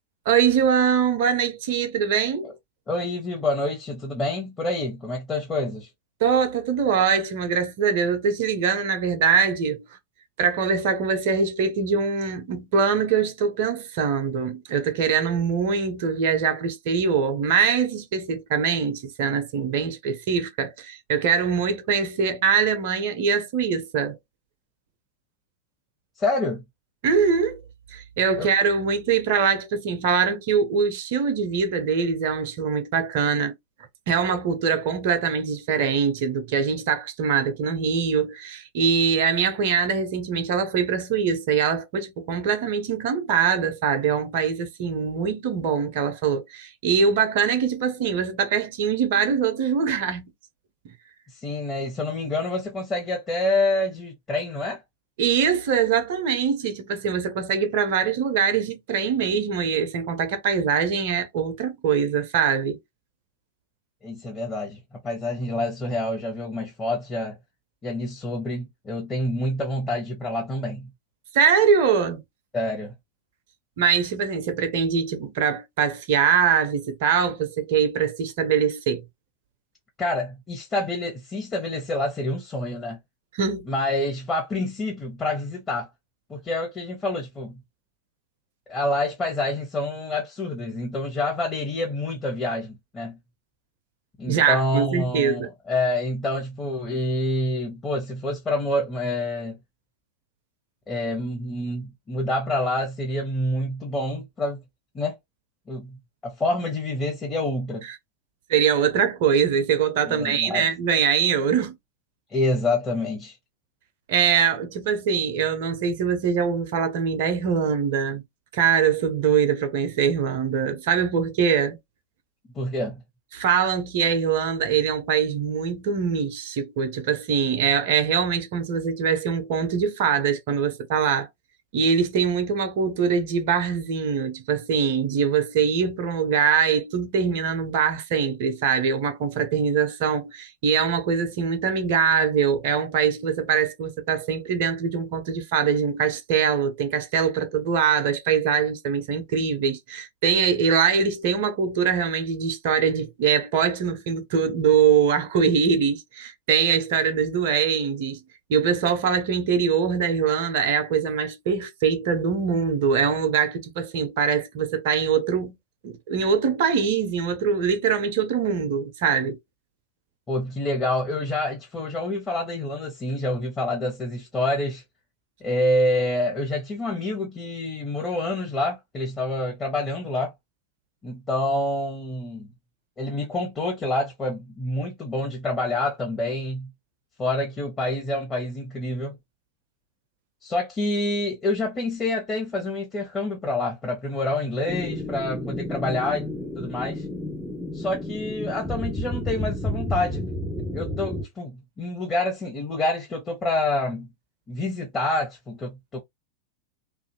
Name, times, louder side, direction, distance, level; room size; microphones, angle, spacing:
voice 1, 0.3-2.5 6.2-9.8 10.4-24.2 27.0-27.6 27.9-33.5 34.1-50.3 55.2-62.8 71.3-72.2 73.8-79.0 83.3-83.7 94.3-95.5 108.5-111.7 114.1-118.2 118.5-121.8 123.3-131.3 131.7-158.2 158.5-165.5 165.8-169.4, right 6 dB, 50° right, 0.6 m, -23 dB
voice 2, 2.9-5.9 26.2-26.6 28.4-28.5 51.3-54.8 64.0-67.4 67.8-70.9 72.5-72.9 80.0-83.0 83.7-85.9 86.3-87.6 88.7-93.2 94.2-99.6 100.9-104.6 104.9-105.1 105.7-106.0 106.2-107.9 110.1-110.6 112.3-113.4 122.5-123.0 170.3-174.8 175.4-180.3 181.0-182.5 183.0-186.7 187.2-189.1 190.4-196.3 196.5-197.0 197.7-200.2 200.7-204.1 204.5-206.0, left 1 dB, 20° left, 0.9 m, -27 dB
sound 1, 194.7-201.3, left 1 dB, 5° right, 0.5 m, -31 dB
2.6 x 2.4 x 2.6 m
figure-of-eight pair, 90°, 0 cm